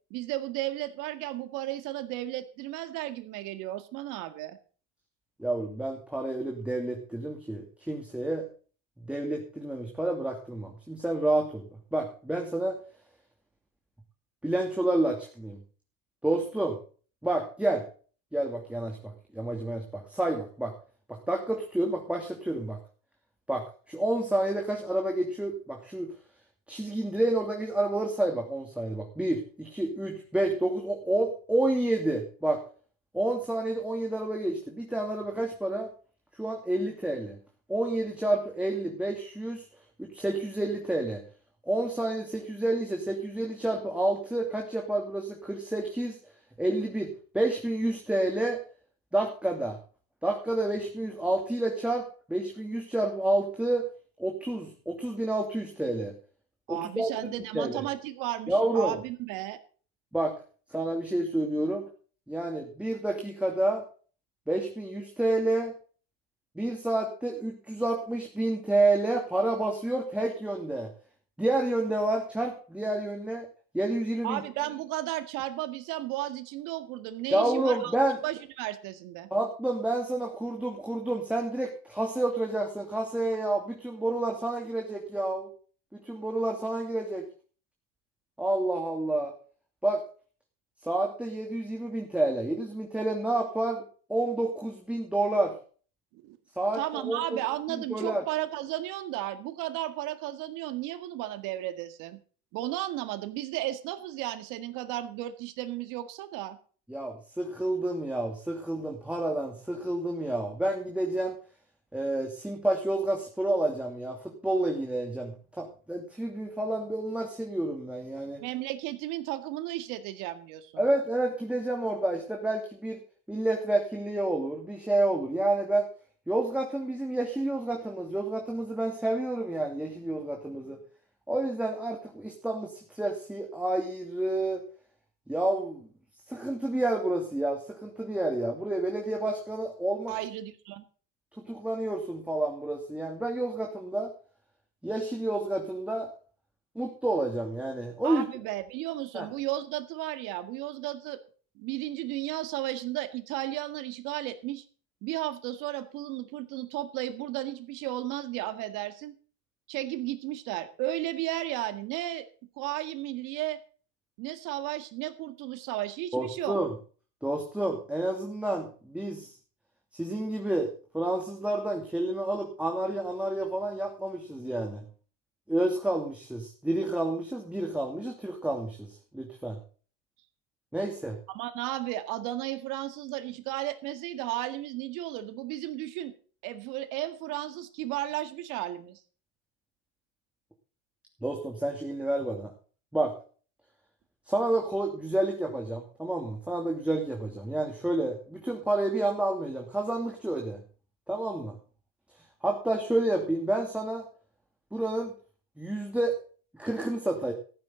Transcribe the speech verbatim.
Bizde bu devlet varken bu parayı sana devlettirmezler gibime geliyor Osman abi. Yavrum ben parayı öyle bir devlettiririm ki kimseye devlettirmemiş para bıraktırmam. Şimdi sen rahat ol. Bak ben sana bilançolarla açıklayayım. Dostum bak gel. Gel bak yanaş bak. Yamacıma yanaş bak. Say bak bak. Bak dakika tutuyorum bak başlatıyorum bak. Bak şu on saniyede kaç araba geçiyor. Bak şu çizgin direğin oradan geç arabaları say bak on saniyede bak. bir, iki, üç, beş, dokuz, on, on yedi. Bak on saniyede on yedi araba geçti. Bir tane araba kaç para? Şu an elli TL. on yedi çarpı elli beş yüz, sekiz yüz elli TL. on saniyede sekiz yüz elli ise sekiz yüz elli çarpı altı kaç yapar burası? kırk sekiz, elli bir. beş bin yüz TL dakikada. Dakikada beş bin yüz altı ile çarp. beş bin yüz çarpı altı otuz. otuz bin altı yüz TL. Abi sende ne matematik varmış yavrum, abim be. Bak sana bir şey söylüyorum. Yani bir dakikada beş bin yüz TL, bir saatte üç yüz altmış bin TL para basıyor tek yönde. Diğer yönde var. Çarp diğer yönde. yedi yüz yirmi Abi ben bu kadar çarpabilsem Boğaziçi'nde okurdum. Ne yavrum, işim var Altınbaş Üniversitesi'nde? Tatlım ben sana kurdum kurdum. Sen direkt kasaya oturacaksın. Kasaya ya. Bütün borular sana girecek ya. Bütün borular sana girecek. Allah Allah. Bak saatte yedi yüz yirmi bin TL. yedi yüz bin TL ne yapar? on dokuz bin dolar. Saatte tamam abi anladım. Çok para kazanıyorsun da bu kadar para kazanıyorsun. Niye bunu bana devredesin? Onu anlamadım. Biz de esnafız yani. Senin kadar dört işlemimiz yoksa da. Ya sıkıldım ya. Sıkıldım. Paradan sıkıldım ya. Ben gideceğim e, Simpaş Yozgatspor'u alacağım ya. Futbolla ilgileneceğim. Tribün falan onlar seviyorum ben yani. Memleketimin takımını işleteceğim diyorsun. Evet evet gideceğim orada işte. Belki bir milletvekilliği olur. Bir şey olur. Yani ben Yozgat'ın bizim yeşil Yozgat'ımız. Yozgat'ımızı ben seviyorum yani. Yeşil Yozgat'ımızı. O yüzden artık İstanbul stresi ayrı. Ya sıkıntı bir yer burası ya. Sıkıntı bir yer ya. Buraya belediye başkanı olmak ayrı diyorsun. Tutuklanıyorsun falan burası. Yani ben Yozgat'ımda, yeşil Yozgat'ımda mutlu olacağım yani. O Abi yüzden... be biliyor musun? Ha. Bu Yozgat'ı var ya. Bu Yozgat'ı Birinci Dünya Savaşı'nda İtalyanlar işgal etmiş. Bir hafta sonra pılını pırtını toplayıp buradan hiçbir şey olmaz diye affedersin. Çekip gitmişler. Öyle bir yer yani. Ne Kuvayi Milliye, ne savaş, ne kurtuluş savaşı. Hiçbir dostum, şey yok. Dostum en azından biz sizin gibi Fransızlardan kelime alıp anarya anarya falan yapmamışız yani. Öz kalmışız, diri kalmışız, bir kalmışız, Türk kalmışız. Lütfen. Neyse. Aman abi Adana'yı Fransızlar işgal etmeseydi halimiz nice olurdu. Bu bizim düşün en Fransız kibarlaşmış halimiz. Dostum sen şu elini ver bana. Bak. Sana da güzellik yapacağım. Tamam mı? Sana da güzellik yapacağım. Yani şöyle bütün parayı bir anda almayacağım. Kazandıkça öde. Tamam mı? Hatta şöyle yapayım. Ben sana buranın yüzde kırkını satayım.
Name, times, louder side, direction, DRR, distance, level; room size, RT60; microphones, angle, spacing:
voice 1, 0.1-4.6 56.7-59.6 74.2-77.9 78.2-79.3 96.1-96.4 96.7-102.2 102.5-106.6 118.4-120.7 140.1-140.8 148.0-151.2 151.6-154.6 155.0-159.2 159.7-162.3 162.6-163.6 164.2-166.6 181.3-186.1 186.4-189.0, right 15 dB, 70° right, 10 dB, 1.9 m, -34 dB
voice 2, 5.4-8.5 9.1-11.6 11.9-12.7 14.4-15.6 16.2-16.8 17.2-17.8 18.3-20.7 21.1-22.8 23.5-26.1 26.7-32.6 33.1-35.9 36.4-37.4 37.7-39.6 40.0-41.2 41.7-46.2 46.6-48.6 49.1-49.8 50.2-53.8 54.2-56.1 56.7-57.8 58.5-59.0 60.1-60.3 60.7-61.8 62.3-63.8 64.5-65.7 66.6-70.9 71.4-73.5 73.7-74.4 77.3-78.2 79.3-85.5 85.9-87.2 88.4-89.3 89.8-90.0 90.8-93.8 94.1-95.5 96.6-97.4 97.7-98.2 106.9-111.3 111.9-118.4 120.8-123.0 123.3-125.9 126.3-130.8 131.3-134.6 135.3-135.9 136.3-140.1 141.5-144.1 144.8-146.1 146.7-148.2 149.1-149.3 166.1-166.7 167.2-169.3 169.9-174.8 175.5-179.6 180.7-181.2 191.2-192.5 192.9-193.1 194.3-200.6 201.1-201.5 202.4-204.0 204.7-205.1 205.6-206.2 206.5-207.3, right 2 dB, 5° right, 1 dB, 2.8 m, -29 dB
14.0 x 12.0 x 3.9 m, 0.40 s
supercardioid pair, 110°, 33 cm